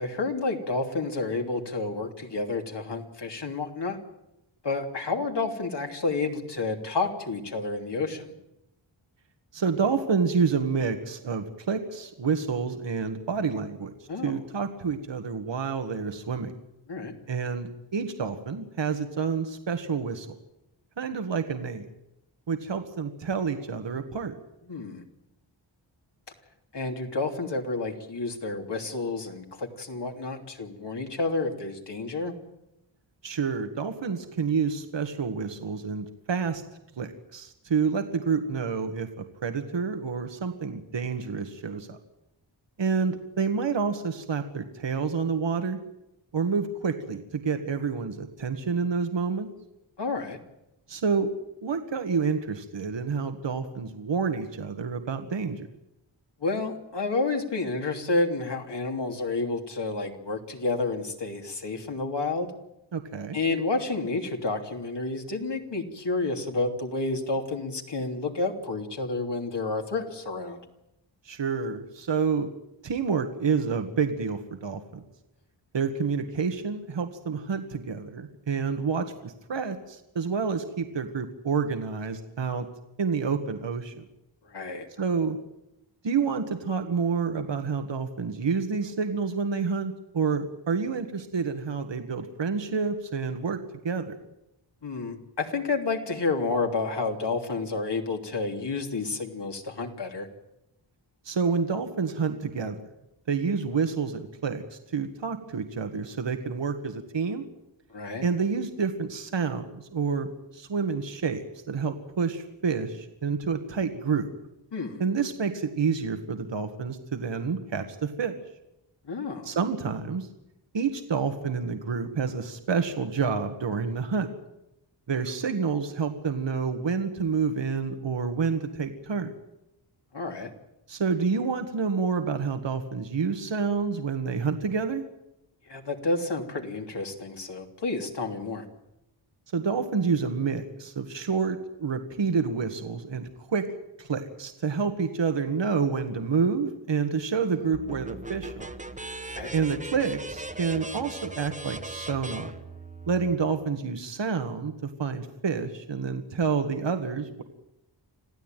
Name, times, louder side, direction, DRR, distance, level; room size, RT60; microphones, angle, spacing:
voice 1, 0.0-4.0 4.6-8.3 14.1-14.4 16.9-17.1 24.7-25.0 26.7-32.3 50.0-50.4 56.4-62.5 63.3-70.6 84.5-84.9 94.8-100.3 107.9-108.2 114.7-115.0 119.0-119.6 130.1-130.5 135.7-138.6 147.5-147.6 149.3-149.5, left 3 dB, 60° left, 3 dB, 3.2 m, -30 dB
voice 2, 9.5-13.9 14.2-16.5 17.3-20.3 21.0-21.9 22.5-24.3 33.2-36.6 37.0-42.0 42.8-45.8 46.3-49.5 50.9-51.3 51.6-55.7 62.9-63.4 71.3-72.5 72.8-75.0 75.7-82.7 83.0-84.0 85.0-85.4 86.0-93.6 93.8-94.2 101.3-102.8 103.3-104.6 104.9-107.5 108.2-114.3 115.0-118.3 119.4-120.3 120.7-124.3 125.1-129.3 130.9-135.0 139.5-143.7 144.0-148.7 149.5-152.5 153.1-157.4, right 5 dB, 65° right, 6 dB, 1.9 m, -28 dB
sound 1, 147.7-153.3, right 2 dB, 15° right, 1.4 m, -39 dB
26.5 x 16.0 x 9.2 m, 0.89 s
wide cardioid pair, 85°, 46 cm